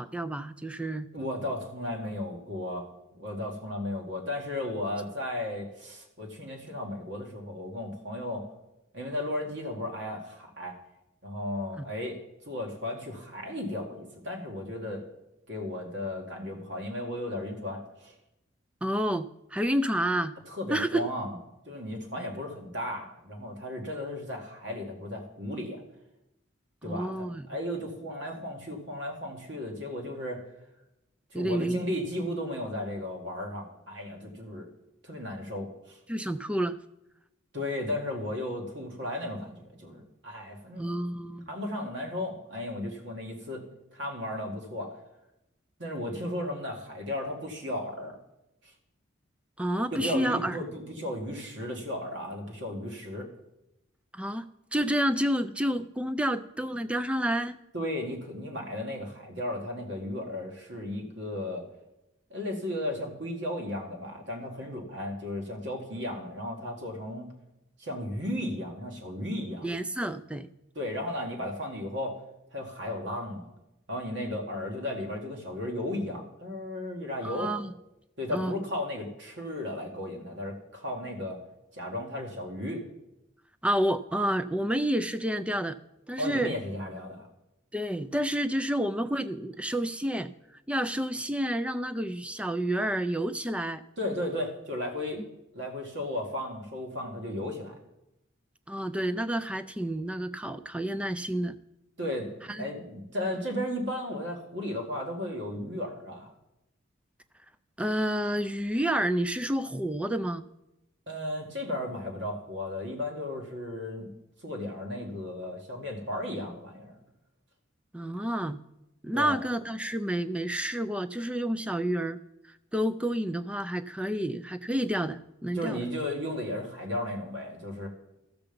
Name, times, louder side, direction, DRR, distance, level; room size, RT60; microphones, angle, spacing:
voice 1, 0.0-1.1 11.8-11.9 18.8-20.3 20.7-21.1 22.2-22.3 26.8-27.5 31.3-31.9 36.1-36.8 40.8-41.5 49.6-50.6 54.1-57.6 69.6-70.5 77.2-77.7 78.3-78.5 83.6-85.8 86.1-86.5 87.7-90.3 90.7-93.8 95.2-95.3 98.7-101.6 102.5-102.7 107.8-110.4 117.9-118.6 119.0-122.2 122.7-125.8, right 1 dB, 5° right, 12 dB, 0.3 m, -29 dB
voice 2, 1.1-2.9 3.1-8.5 8.9-10.8 11.2-12.2 12.5-15.0 15.5-18.1 20.5-21.3 21.7-25.8 26.8-30.4 31.3-34.7 35.0-36.0 37.5-40.9 41.5-43.6 43.9-44.9 45.8-48.1 48.6-48.7 49.9-53.3 57.7-61.6 62.3-67.3 67.8-69.7 70.8-72.2 72.5-73.5 73.9-77.5 78.2-81.4 81.7-82.8 86.2-87.3 94.0-95.2 95.5-97.7 102.0-102.3 102.6-106.3 111.1-114.1 114.4-117.0 119.1-119.4 125.5-127.9, left 1 dB, 60° right, 1 dB, 2.0 m, -35 dB
13.0 x 7.0 x 5.2 m, 0.90 s
head